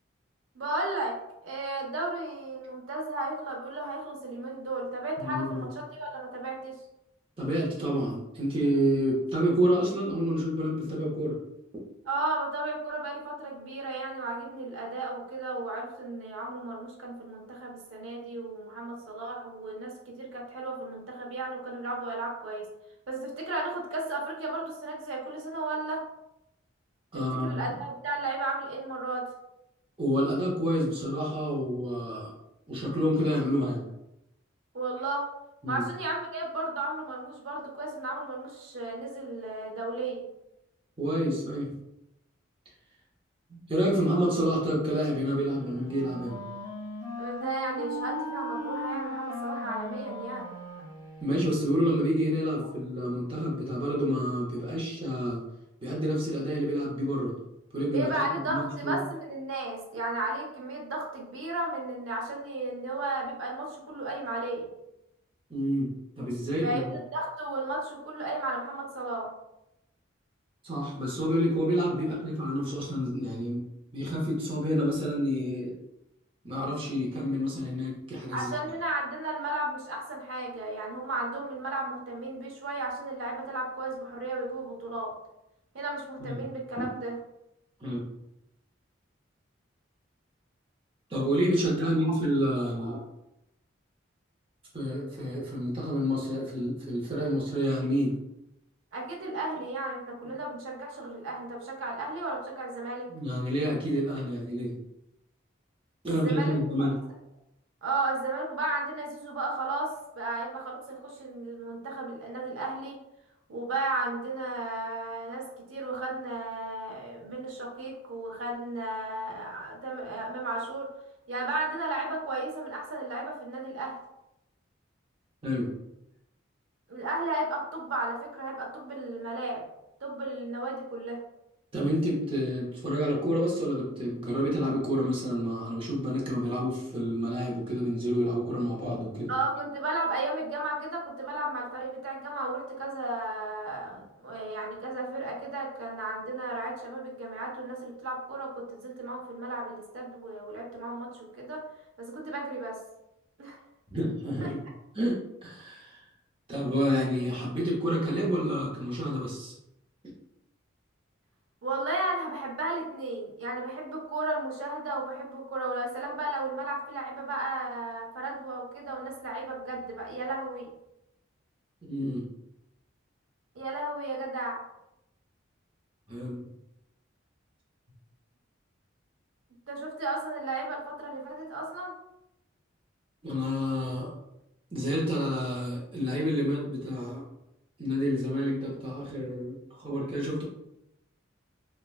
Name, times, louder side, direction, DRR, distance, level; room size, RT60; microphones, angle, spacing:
voice 1, 0.5-1.2 1.4-6.7 12.1-22.7 23.1-26.0 27.1-29.3 34.7-35.3 35.7-40.2 47.2-50.5 57.9-64.7 66.6-69.3 78.3-85.1 85.7-87.2 92.6-93.0 98.9-103.1 106.1-106.9 107.8-113.0 113.5-120.9 121.3-124.0 126.9-129.6 130.0-131.2 139.3-151.6 152.0-152.8 153.4-153.6 161.6-170.7 173.5-174.6 179.7-181.9, right 2 dB, 85° right, 0 dB, 0.6 m, -34 dB
voice 2, 5.2-5.7 7.4-11.4 27.1-27.8 30.0-32.3 32.7-33.8 35.6-35.8 41.0-41.7 43.5-46.4 51.2-55.4 55.8-57.3 57.7-58.1 58.5-59.0 65.5-66.9 70.6-73.6 73.9-75.7 76.4-78.5 86.2-86.4 86.8-86.9 87.8-88.1 91.1-93.0 94.7-98.2 103.1-104.7 106.0-107.0 125.4-125.7 131.7-139.3 153.9-154.6 154.9-156.0 156.5-159.5 160.0-160.1 171.8-172.3 176.1-176.5 183.2-184.1 184.7-187.2 187.8-190.4, equal, 25° right, -5 dB, 0.7 m, -29 dB
Wind instrument woodwind instrument, 45.5-51.6, left 1 dB, 15° left, 0.6 m, -37 dB
3.1 x 2.2 x 2.3 m, 0.86 s
head